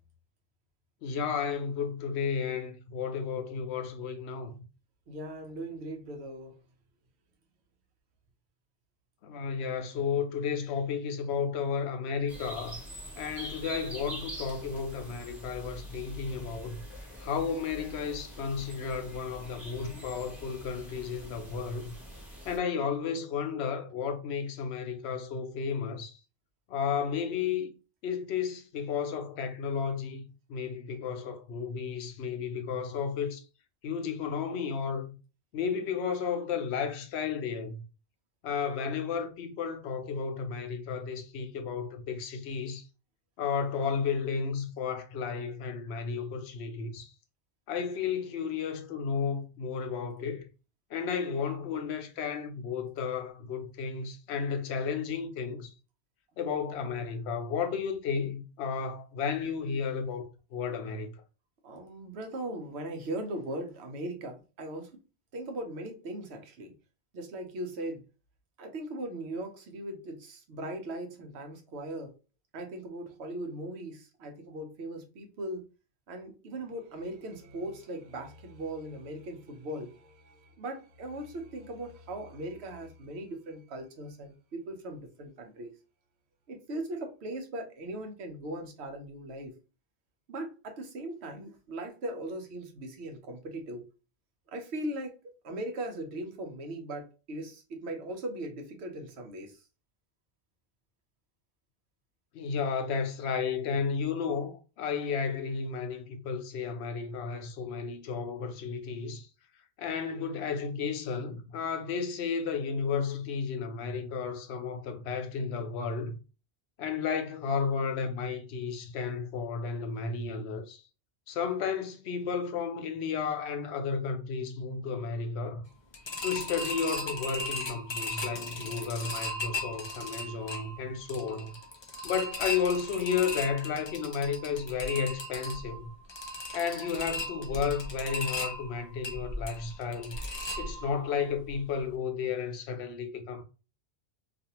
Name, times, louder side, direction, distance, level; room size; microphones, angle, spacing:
voice 1, 1.0-4.6 9.2-12.8 13.1-16.8 17.2-21.9 22.4-26.2 26.7-27.7 28.0-30.2 30.5-33.4 33.8-35.1 35.5-37.8 38.4-42.9 43.4-47.1 47.7-50.5 50.9-55.7 56.4-61.2 102.3-109.3 109.8-116.1 116.8-120.8 121.3-125.6 126.2-131.6 132.0-135.9 136.5-140.2 140.6-143.4, left 6 dB, 85° left, 0.9 m, -33 dB
voice 2, 5.1-6.5 61.6-64.9 65.3-66.7 67.1-68.0 68.6-72.1 72.5-75.6 76.1-85.7 86.5-89.5 90.3-93.9 94.5-99.6, right 1 dB, 85° right, 1.0 m, -39 dB
sound 1, 12.3-22.6, equal, ahead, 0.8 m, -44 dB
sound 2, 125.9-141.1 141.5-141.6 141.9-142.0, left 2 dB, 50° left, 0.3 m, -37 dB
2.5 x 2.4 x 2.8 m
omnidirectional pair, 1.1 m